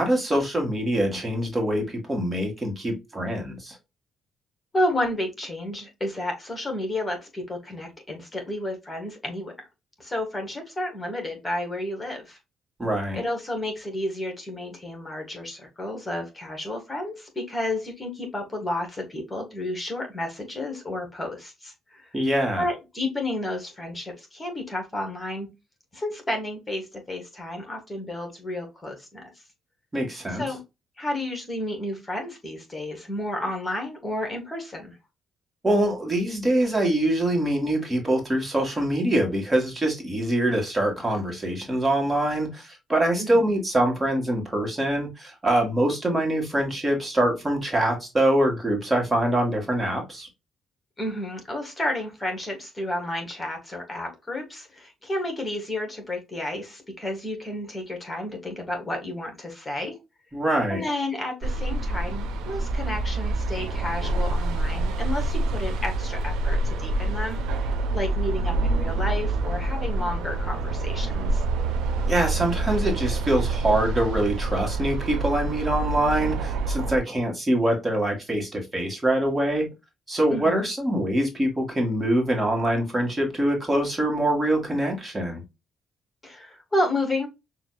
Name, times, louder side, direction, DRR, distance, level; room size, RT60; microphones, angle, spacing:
voice 1, 0.0-3.8 12.8-13.2 22.1-22.7 29.9-30.4 35.6-50.3 60.3-60.8 72.1-79.7 80.1-85.4, right 1 dB, 20° right, 2 dB, 1.9 m, -24 dB
voice 2, 4.7-9.5 10.0-12.4 13.1-22.0 22.6-25.5 25.9-29.3 30.3-30.6 31.0-35.0 43.2-43.3 51.0-60.0 60.7-67.4 67.9-71.4 80.3-80.6 86.2-87.3, left 1 dB, 20° left, 3 dB, 1.8 m, -31 dB
sound 1, 61.4-77.0, right 2 dB, 85° right, 0.6 m, -27 dB
6.1 x 2.8 x 2.3 m, 0.24 s
cardioid pair, 90°, 0 cm